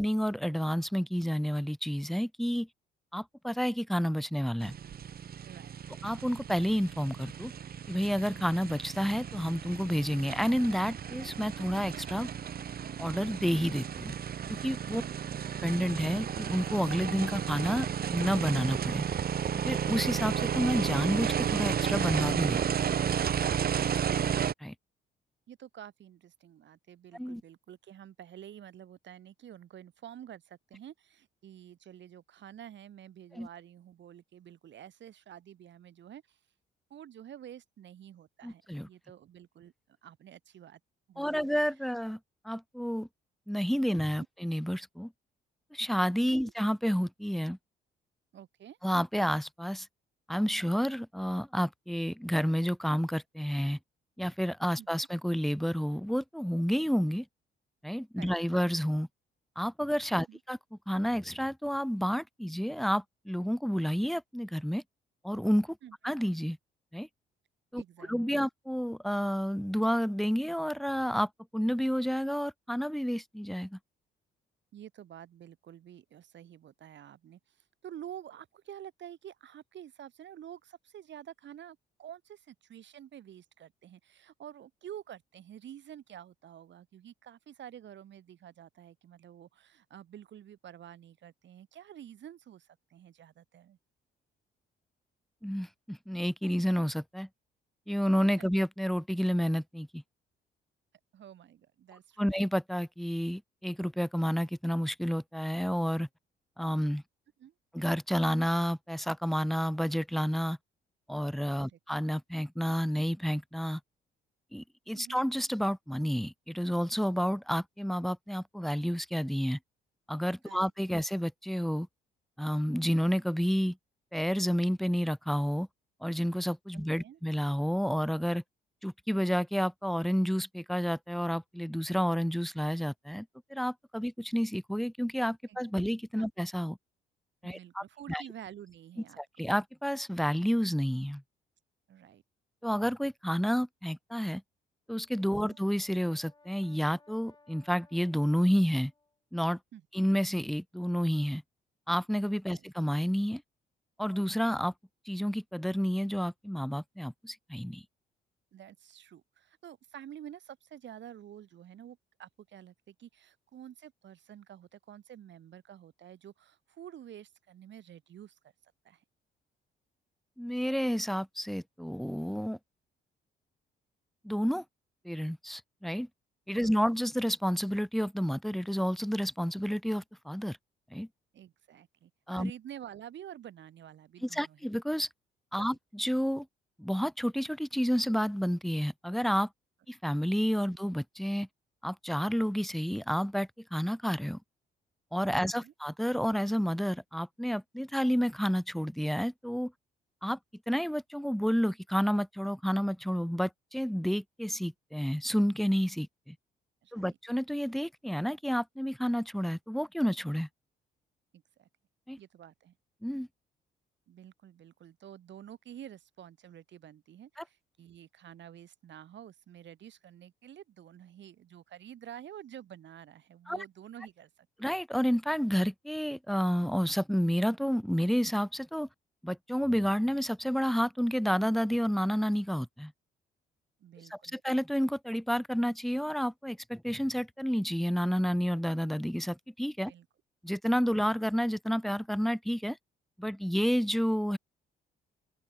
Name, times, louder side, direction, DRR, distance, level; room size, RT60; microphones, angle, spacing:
voice 1, 0.0-2.7 3.1-4.7 6.0-7.5 7.9-12.3 13.0-14.1 14.5-15.0 15.6-19.0 19.6-22.9 24.6-24.7 27.1-27.4 33.3-33.5 38.4-38.9 41.2-42.2 42.4-43.1 43.5-45.1 45.7-47.6 48.8-49.9 50.3-53.8 54.2-57.3 57.8-59.1 59.6-60.6 60.9-64.8 65.2-65.8 66.0-66.6 66.9-67.1 67.7-67.8 68.1-73.8 95.4-97.3 97.9-100.0 102.2-106.1 106.6-107.0 107.7-110.6 111.1-113.8 114.5-119.6 120.1-121.9 122.4-123.8 124.1-125.7 126.0-128.4 128.8-133.3 133.5-136.8 137.4-138.2 139.2-141.2 142.6-144.4 144.9-148.9 149.3-149.6 149.9-151.4 151.9-153.4 154.0-154.7 155.1-157.8 170.4-172.6 174.2-174.6 175.0-176.1 176.5-180.6 180.9-181.1 182.3-182.5 184.2-185.1 185.5-186.5 186.8-189.5 189.9-191.5 191.8-194.4 195.1-199.7 200.2-200.4 200.7-206.4 206.9-210.5 212.1-212.2 213.0-213.3 223.5-223.6 224.6-228.9 229.2-232.9 234.1-239.9 240.4-242.8 243.2-244.4, equal, ahead, 0.6 m, -30 dB
sound 1, 4.6-24.5, right 8 dB, 50° right, 1.3 m, -33 dB
voice 2, 5.4-5.7 14.9-15.5 23.7-24.5 25.5-36.4 36.9-40.8 41.1-41.5 46.3-46.5 48.3-48.8 54.8-54.9 58.2-58.3 60.2-60.4 65.8-66.0 67.7-68.4 74.7-77.6 77.8-93.8 98.4-98.5 101.1-102.3 107.4-107.5 111.6-111.8 114.9-115.2 120.4-120.6 126.7-127.2 135.5-135.9 136.2-136.3 137.4-139.2 141.9-142.2 145.3-145.6 149.7-149.8 152.5-152.7 158.5-169.0 176.5-176.7 181.3-184.6 185.6-185.7 195.4-195.7 206.8-207.2 211.3-211.7 212.2-212.7 214.1-224.7 233.8-234.4 239.9-240.1, right 10 dB, 65° right, 2.9 m, -49 dB
Brass instrument, 144.9-149.2, left 3 dB, 20° left, 5.3 m, -62 dB
open air
cardioid pair, 90°, 20 cm